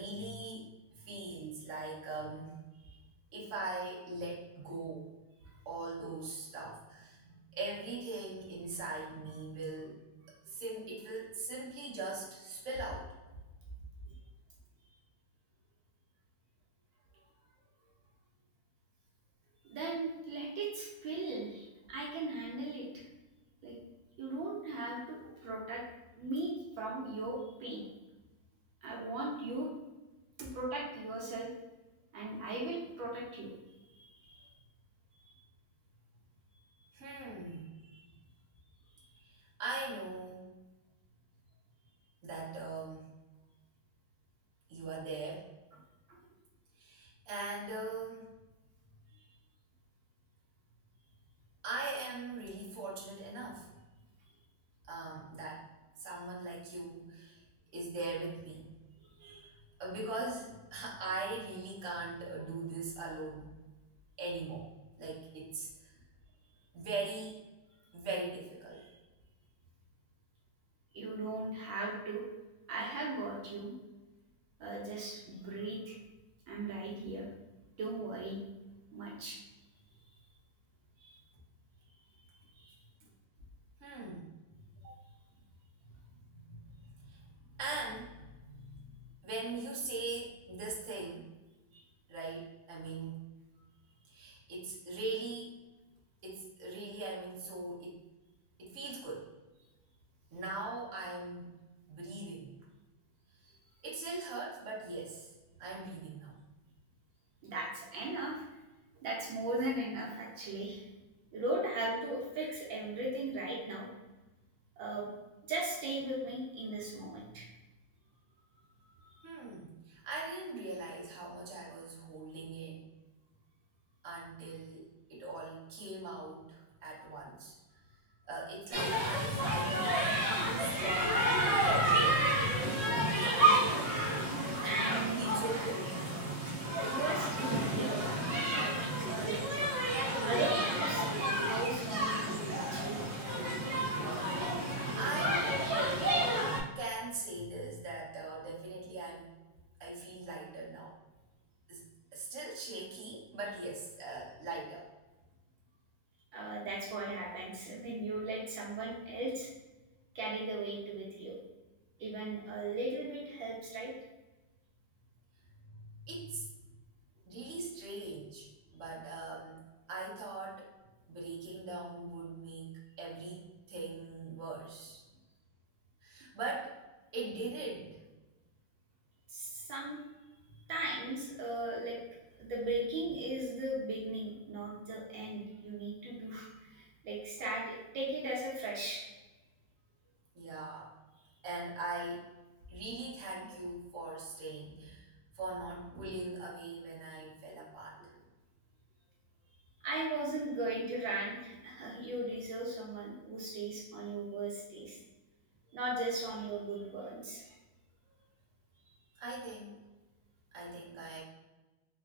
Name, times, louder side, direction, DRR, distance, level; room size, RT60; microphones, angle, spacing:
voice 1, 0.0-2.5 2.8-3.0 3.3-5.1 5.6-13.1 30.4-30.5 36.9-38.1 39.3-40.5 42.2-43.1 44.7-45.5 46.8-48.3 49.1-49.2 51.6-53.7 54.9-55.6 56.0-57.4 57.7-58.7 59.2-63.5 64.2-64.7 65.0-65.9 66.7-67.4 67.9-69.0 83.8-84.3 86.3-86.6 87.0-91.2 92.1-93.2 94.1-95.5 96.2-98.0 98.6-99.3 100.3-101.5 101.9-102.6 103.8-105.3 105.6-106.3 119.2-122.9 124.0-127.6 128.3-133.9 134.6-135.9 143.6-143.8 144.7-145.7 146.7-149.3 149.8-151.0 151.7-154.9 165.7-166.5 167.3-169.6 169.9-170.7 171.1-172.7 173.0-175.0 176.0-176.8 177.1-178.0 190.3-190.9 191.4-192.3 192.7-198.1 209.2-209.8 210.5-211.2, right 3 dB, 50° right, -5 dB, 1.1 m, -41 dB
voice 2, 19.7-23.1 23.6-23.8 24.2-25.8 26.2-27.9 28.8-29.7 30.4-31.5 32.1-33.5 33.9-34.5 70.9-72.2 72.7-73.7 74.6-76.0 76.5-77.3 77.8-78.4 78.9-79.4 81.0-81.2 82.6-82.7 91.7-91.8 107.4-108.4 109.0-110.9 111.3-113.9 114.8-115.1 115.5-117.5 119.0-119.2 130.5-130.6 134.6-135.7 136.8-138.7 139.1-139.4 140.2-143.4 156.3-159.5 160.1-161.4 162.0-163.9 179.3-180.0 180.7-182.0 182.4-189.1 199.8-205.0 205.7-207.5, right 2 dB, 75° right, -3 dB, 1.5 m, -38 dB
sound 1, 128.7-146.6, right 1 dB, 30° right, 0.5 m, -31 dB
3.8 x 3.2 x 2.4 m, 1.1 s
omnidirectional pair, 2.2 m